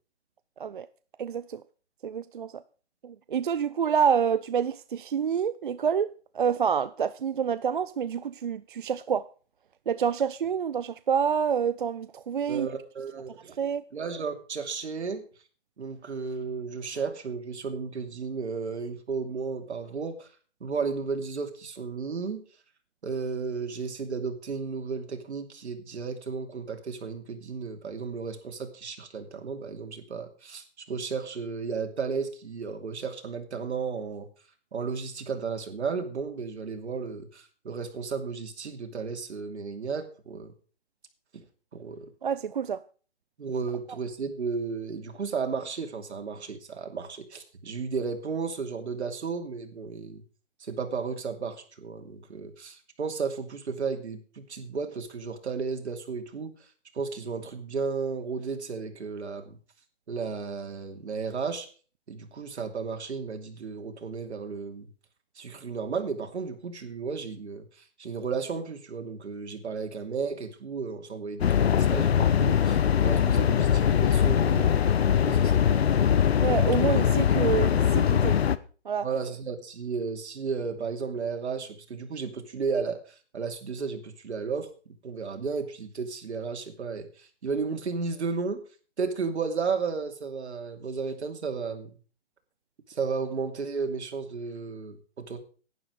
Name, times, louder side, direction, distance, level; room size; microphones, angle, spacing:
voice 1, 1.2-1.6 2.0-2.5 3.0-9.3 9.9-12.7 13.6-13.8 42.2-42.8 76.4-78.4 78.9-79.1, right 7 dB, 50° right, 0.4 m, -27 dB
voice 2, 12.5-13.6 13.9-15.2 15.8-20.3 20.6-22.5 23.0-34.3 34.7-40.5 41.3-41.4 41.7-42.1 43.4-50.2 50.6-56.7 56.9-59.6 60.1-61.7 62.1-64.9 65.3-75.8 79.0-88.6 89.0-91.9 92.9-95.4, right 5 dB, 75° right, 2.7 m, -34 dB
sound 1, 71.4-78.6, left 8 dB, 65° left, 0.8 m, -22 dB
11.0 x 10.0 x 5.0 m
hypercardioid pair, 165°, 34 cm